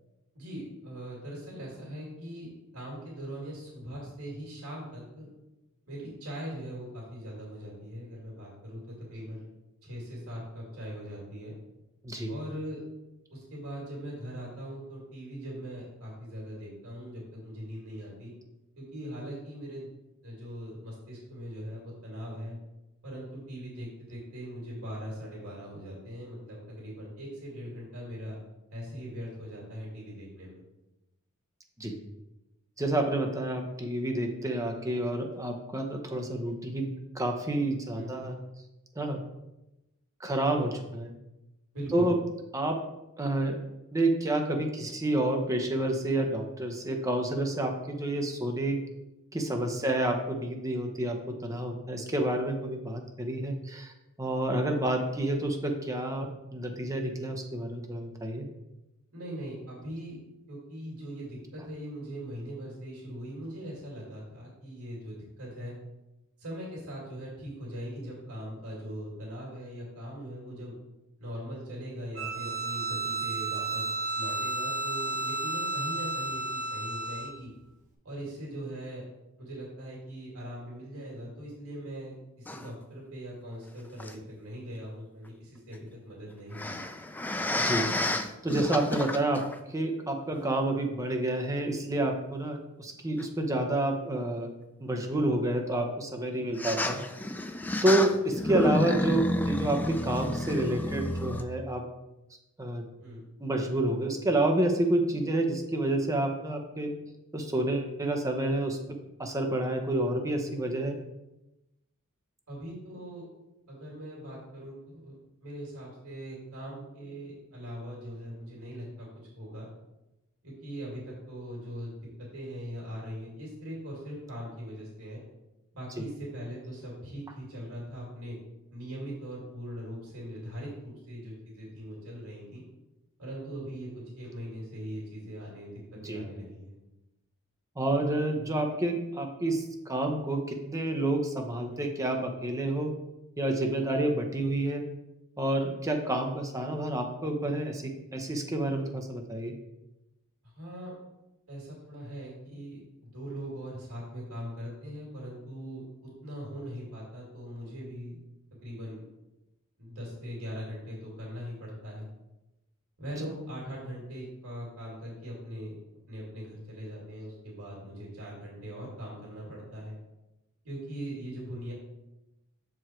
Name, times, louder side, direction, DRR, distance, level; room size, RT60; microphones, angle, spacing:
voice 1, 0.3-2.5 2.7-5.3 5.9-9.4 9.8-11.5 12.3-12.8 13.3-18.3 18.7-19.9 20.2-22.6 23.0-28.4 28.7-30.6 37.9-38.3 41.7-42.1 49.5-49.8 56.1-56.3 59.1-60.2 60.5-65.8 66.4-70.7 71.2-77.5 78.0-79.0 79.4-86.8 96.3-96.7 103.0-103.2 112.5-113.2 113.7-119.1 119.3-119.7 120.4-121.9 122.2-125.2 125.7-128.4 128.7-132.6 133.2-136.8 141.7-141.8 150.4-150.9 151.5-158.2 158.6-159.0 159.8-162.1 163.0-165.8 166.1-170.0 170.6-171.7, equal, 90° right, -4 dB, 2.5 m, -41 dB
voice 2, 32.8-38.4 39.0-39.2 40.2-41.2 41.9-42.2 42.5-42.8 43.2-43.6 43.9-48.8 49.3-51.2 51.4-53.9 54.2-58.5 87.5-88.2 88.4-89.4 89.7-94.5 94.8-97.0 97.8-101.8 102.6-102.8 103.4-106.9 107.3-111.0 136.0-136.2 137.8-142.9 143.4-144.8 145.4-149.5, right 1 dB, 15° right, 3 dB, 0.8 m, -29 dB
Bowed string instrument, 72.1-77.4, right 3 dB, 35° right, 1.2 m, -32 dB
sound 1, 82.5-82.7 84.0-84.1 86.5-89.6 90.3-90.4 93.2-93.3 96.6-101.4, left 1 dB, 10° left, 0.3 m, -30 dB
6.4 x 4.8 x 4.4 m, 0.95 s
head